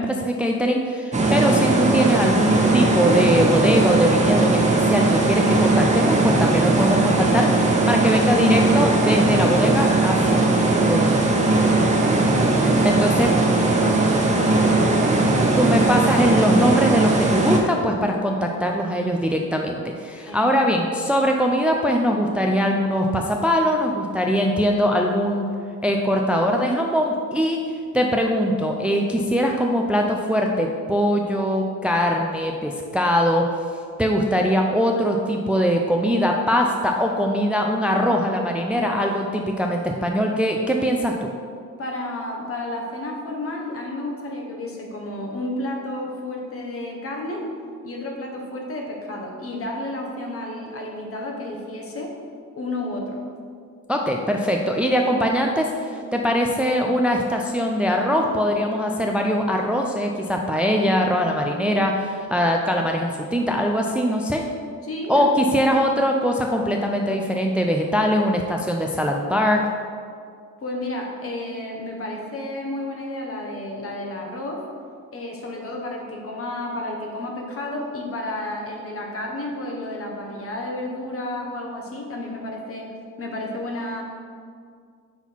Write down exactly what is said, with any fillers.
catering, pero si tú tienes algún tipo de bodega o de viñedo en especial que quieres que contactemos, pues también lo podemos contactar para que venga directo desde la bodega hacia entonces tú me pasas los nombres de los que te gustan pues para contactarlos a ellos directamente. Ahora bien, sobre comida pues nos gustaría algunos pasapalos, nos gustaría, entiendo, algún eh, cortador de jamón. Y te pregunto, eh, ¿quisieras como plato fuerte pollo, carne, pescado? ¿Te gustaría otro tipo de comida, pasta o comida, un arroz a la marinera, algo típicamente español? ¿Qué, qué piensas tú? Para, para la cena formal, a mí me gustaría que hubiese como un plato fuerte de carne y otro plato fuerte de pescado y darle la opción al, al invitado que eligiese uno u otro. Ok, perfecto. ¿Y de acompañantes? ¿Te parece una estación de arroz? Podríamos hacer varios arroces, quizás paella, arroz a la marinera, uh, calamares en su tinta, algo así, no sé. Sí. O quisieras otra cosa completamente diferente, vegetales, una estación de salad bar. Pues mira, eh, me parece muy buena idea la, de, la del arroz, eh, sobre todo para el que coma, para el que coma pescado, y para el de la carne, pues lo de la parrillada de verduras o algo así, también me parece, me parece buena.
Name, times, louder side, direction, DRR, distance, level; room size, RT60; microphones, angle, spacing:
voice 1, 0.0-11.4 12.8-13.3 15.6-25.5 25.8-27.6 27.9-33.5 34.0-41.3 53.9-64.4 65.1-69.6, equal, 5° right, 1 dB, 0.4 m, -22 dB
sound 1, 1.1-17.6, right 2 dB, 25° right, 0.9 m, -19 dB
voice 2, 11.7-13.0 13.5-15.5 20.3-20.5 34.8-35.0 41.8-47.4 47.8-52.1 52.6-53.2 64.8-65.3 70.6-74.6 75.1-84.0, left 1 dB, 50° left, 0 dB, 1.2 m, -31 dB
5.6 x 3.9 x 4.5 m, 2.2 s
cardioid pair, 90°, 30 cm